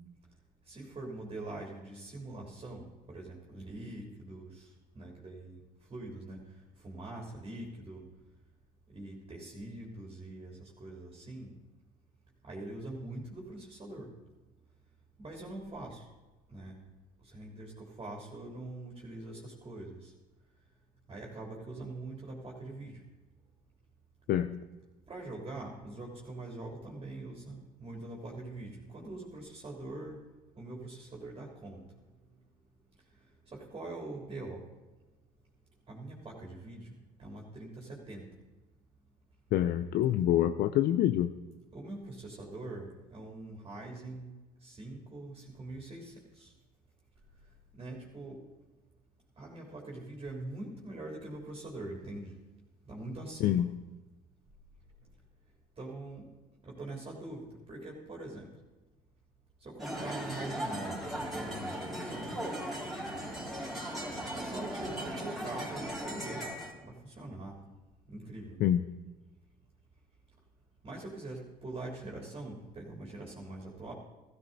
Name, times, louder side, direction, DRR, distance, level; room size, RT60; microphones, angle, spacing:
voice 1, 0.7-5.6 5.9-6.4 6.8-8.0 8.9-11.5 12.4-14.1 15.2-16.0 16.5-16.8 17.2-20.1 21.1-23.0 25.1-30.2 30.5-31.8 33.4-34.6 35.9-38.3 41.7-44.3 44.6-46.5 47.7-48.4 49.4-52.3 52.8-53.7 55.8-56.3 56.6-58.5 59.6-61.0 61.3-62.3 64.3-66.5 66.8-67.6 68.1-68.6 70.8-73.9, right 2 dB, 25° right, -1 dB, 3.3 m, -43 dB
voice 2, 24.3-24.6 39.5-41.3 53.4-53.7 68.6-68.8, left 11 dB, 60° left, 11 dB, 0.6 m, -26 dB
sound 1, 59.8-66.7, equal, ahead, 4.1 m, -38 dB
15.0 x 14.0 x 4.1 m, 1.2 s
supercardioid pair, 90°, 18 cm